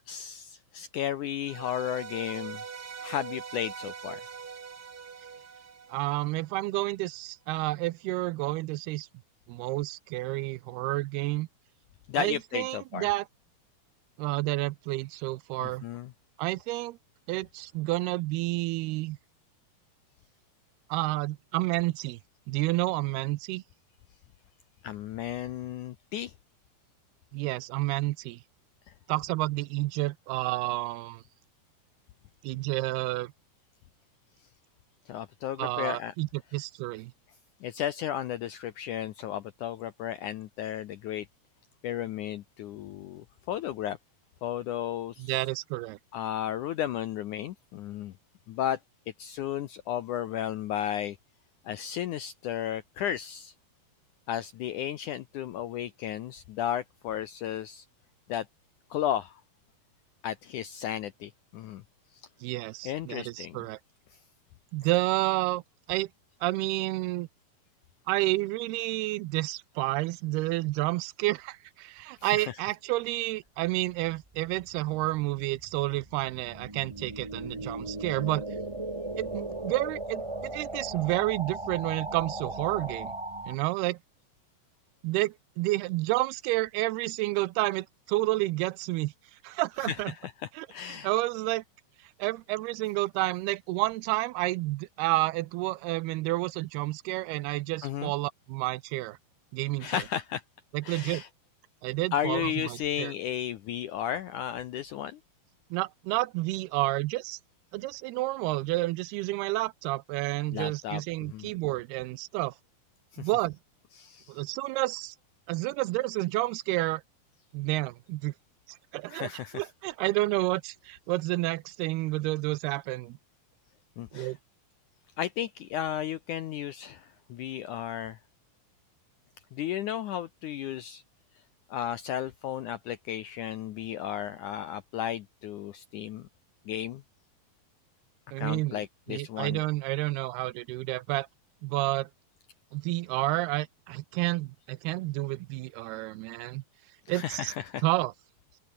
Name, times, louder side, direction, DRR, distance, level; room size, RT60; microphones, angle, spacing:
voice 1, 0.0-2.6 3.0-4.2 12.1-13.1 15.6-16.1 24.8-26.3 35.1-36.1 37.6-41.3 41.8-44.0 44.4-45.4 46.1-48.1 48.5-48.8 49.2-51.2 51.7-53.5 54.3-57.9 58.3-58.5 58.9-59.4 60.2-61.8 62.8-63.7 72.2-72.6 89.8-90.3 90.7-91.1 97.8-98.1 99.8-100.4 100.8-101.3 102.1-105.2 110.5-111.0 111.3-111.5 113.1-113.3 114.0-114.3 119.1-119.7 124.0-124.3 125.2-128.2 129.5-131.0 131.7-136.3 136.7-137.0 138.4-139.6 147.1-147.8, left 11 dB, 75° left, 1.9 m, -34 dB
sound 1, 1.4-6.7, right 6 dB, 40° right, 1.4 m, -42 dB
voice 2, 5.9-9.1 9.5-11.5 12.2-13.3 14.2-15.9 16.4-17.0 17.3-19.2 20.9-22.2 22.5-23.6 27.3-28.4 29.1-31.2 32.4-33.3 35.6-37.1 45.2-46.0 62.4-63.8 64.7-65.6 65.9-66.1 66.4-67.3 68.1-78.4 79.2-83.1 83.5-84.0 85.0-89.1 89.4-90.1 90.6-90.7 91.0-91.6 92.2-99.2 99.5-100.0 100.7-101.2 101.8-103.1 105.7-107.4 107.7-112.5 113.2-113.6 114.3-115.2 115.5-117.0 117.5-118.3 118.7-119.3 119.5-123.2 124.1-124.4 138.3-141.3 141.6-142.1 142.7-146.6 147.1-147.5 147.8-148.1, right 19 dB, 80° right, 2.6 m, -30 dB
sound 2, 74.2-83.5, right 2 dB, 15° right, 0.9 m, -37 dB
open air
omnidirectional pair, 4.6 m